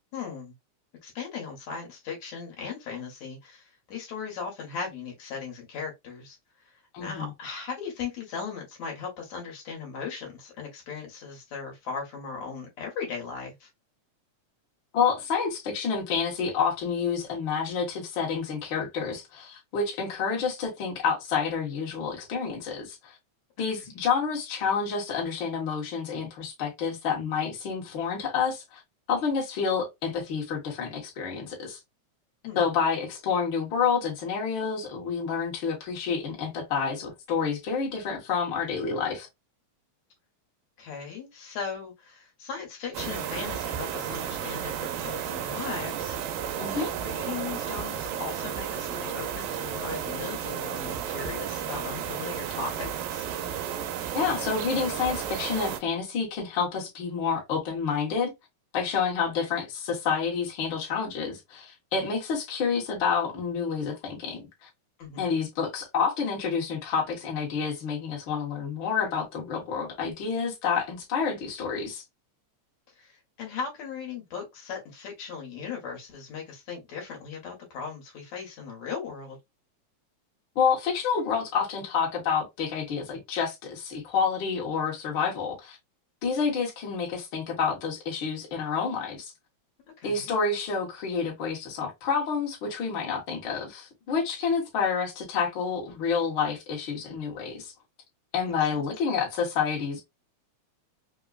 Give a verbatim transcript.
Hmm. Expanding on science fiction and fantasy, these stories often have unique settings and characters. Now, Hmm. how do you think these elements might help us understand emotions and experiences that are far from our own everyday life? Well, science fiction and fantasy often use imaginative settings and characters, which encourage us to think outside our usual experiences. These genres challenge us to understand emotions and perspectives that might seem foreign to us, helping us feel empathy for different experiences. So, Hmm. by exploring new worlds and scenarios, we learn to appreciate and empathize with stories very different from our daily life. Okay, so science fiction and fantasy help us understand different people's lives. Mhm. Could reading these genres also make us more open to new ideas or become curious about unfamiliar topics? Yeah, so reading science fiction and fantasy can help us be more open minded by showing how different societies handle challenges. It makes us curious about new ways of thinking. And Hmm. these books often introduce new topics and ideas, making us want to learn more about the real world ideas that inspired these stories. And how can reading books set in fictional universes make us think differently about the problems we face in the real world? Well, fictional worlds often talk about big ideas like justice, equality, or survival. These ideas can make us think about those issues in our own lives. These Okay. stories show creative ways to solve problems which we might not think of, which can inspire us to tackle real life issues in new ways. And Makes by sense. looking at societies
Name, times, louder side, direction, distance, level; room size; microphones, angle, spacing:
voice 1, 0.1-0.5 1.0-6.4 6.6-13.7 23.9-24.0 32.4-32.6 40.8-46.5 46.8-53.3 65.0-65.3 73.0-79.4 90.0-90.3 98.4-98.8, left 5 dB, 70° left, 2.3 m, -38 dB
voice 2, 6.9-7.3 14.9-23.1 23.6-28.8 29.1-31.8 32.5-39.3 46.6-46.9 54.1-58.3 58.7-64.7 65.2-72.0 80.5-85.8 86.2-89.3 90.0-97.7 98.3-100.0, left 6 dB, 55° left, 1.6 m, -29 dB
sound 1, 42.9-55.8, right 9 dB, 90° right, 2.1 m, -33 dB
5.0 x 2.1 x 2.4 m
omnidirectional pair, 3.4 m